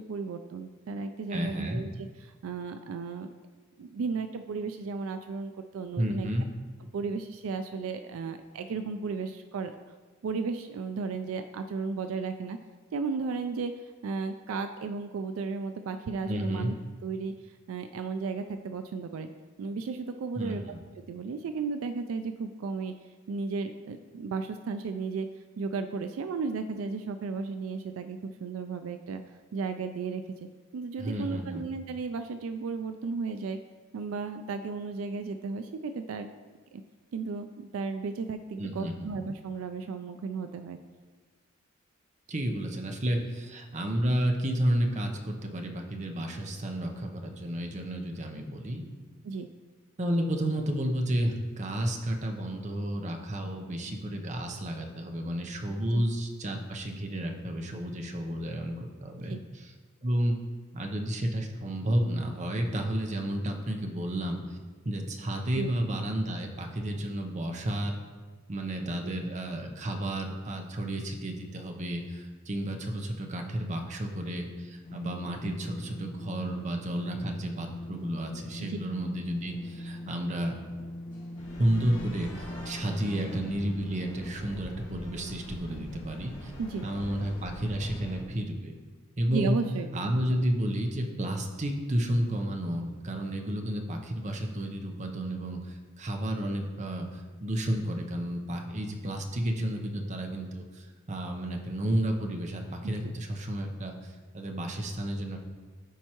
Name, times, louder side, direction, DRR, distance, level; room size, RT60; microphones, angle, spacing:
voice 1, 0.0-3.3 3.8-6.3 6.9-9.7 10.2-12.6 12.9-13.7 14.0-16.7 17.0-17.3 17.7-19.3 19.6-20.6 21.0-22.9 23.3-25.3 25.6-29.2 29.5-30.2 30.7-33.6 33.9-36.3 36.7-36.8 37.1-40.8 49.2-49.5 59.3-59.4 65.6-65.7 69.0-69.1 78.6-78.8 86.6-86.8 89.3-89.9 102.8-103.1, right 4 dB, 75° right, 8 dB, 0.3 m, -34 dB
voice 2, 1.3-1.8 6.0-6.5 16.3-16.7 20.4-20.6 31.0-31.6 38.6-39.2 42.3-48.9 50.0-59.7 60.0-60.4 60.7-64.6 64.8-68.0 68.5-80.6 81.6-86.5 86.8-88.7 89.2-89.6 89.9-105.4, right 1 dB, 35° right, 3 dB, 0.7 m, -31 dB
sound 1, 74.8-84.3, left 1 dB, 40° left, 2.2 m, -41 dB
sound 2, 81.4-88.2, equal, 60° left, 2.4 m, -44 dB
13.0 x 4.5 x 3.0 m, 1.4 s
head